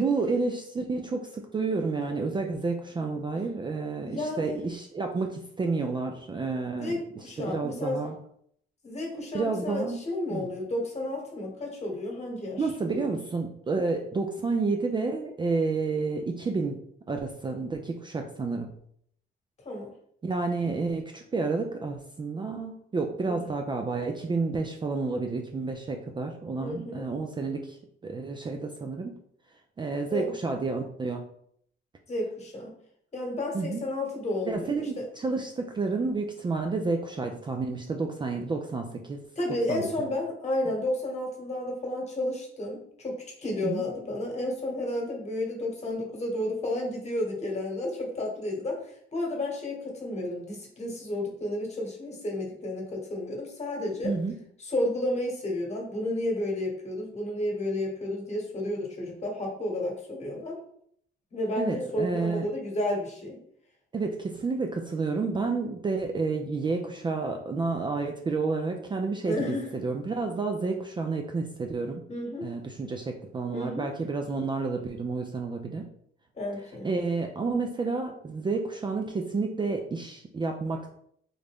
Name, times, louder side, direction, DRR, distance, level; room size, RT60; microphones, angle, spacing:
voice 1, 0.0-8.2 9.3-10.0 10.3-10.5 12.6-18.7 20.2-27.8 28.0-29.1 29.8-31.2 33.5-33.8 34.5-39.2 39.7-39.8 43.6-43.8 54.0-54.4 61.6-62.5 63.9-72.0 72.4-75.9 76.8-80.9, right 4 dB, 25° right, 3 dB, 0.4 m, -30 dB
voice 2, 4.1-4.6 6.7-8.0 8.8-12.6 12.9-13.1 19.6-19.9 23.3-23.4 26.6-27.1 30.1-30.3 32.1-32.7 33.1-35.0 39.4-54.1 54.6-60.6 61.3-63.4 69.2-69.7 72.1-72.5 73.5-73.9 76.4-76.9, left 1 dB, 35° left, 0 dB, 1.2 m, -32 dB
3.8 x 2.1 x 3.4 m, 0.67 s
cardioid pair, 90°, 20 cm